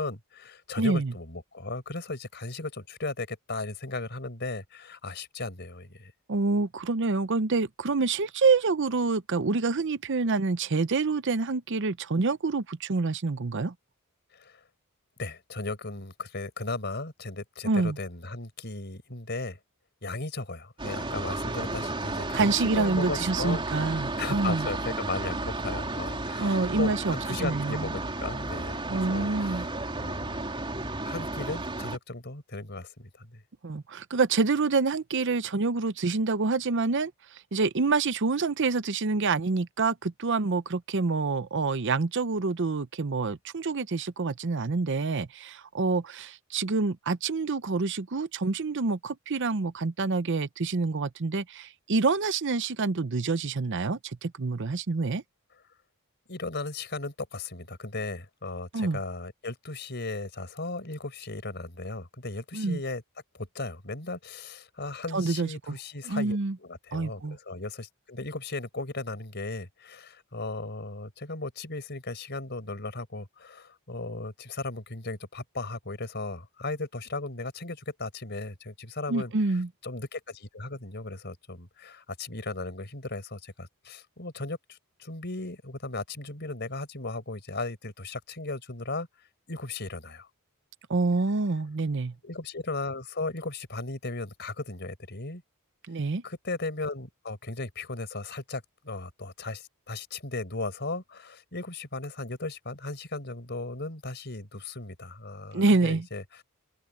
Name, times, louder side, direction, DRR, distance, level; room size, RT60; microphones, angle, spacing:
voice 1, 0.0-6.1 14.3-14.6 15.2-19.6 20.0-30.4 30.8-33.4 56.3-63.0 63.3-79.3 79.8-89.1 89.5-90.3 92.2-95.4 96.2-106.4, left 2 dB, 50° left, 4.8 m, -36 dB
voice 2, 0.8-1.1 6.3-13.7 17.6-18.0 22.3-24.7 26.4-27.9 28.9-29.7 33.6-55.2 58.7-59.0 62.5-62.8 65.1-65.8 66.1-66.6 66.9-67.4 79.1-79.7 90.9-92.1 95.9-96.2 105.5-106.1, right 3 dB, 55° right, 0.7 m, -27 dB
sound 1, 20.8-32.0, right 2 dB, 25° right, 3.6 m, -33 dB
open air
head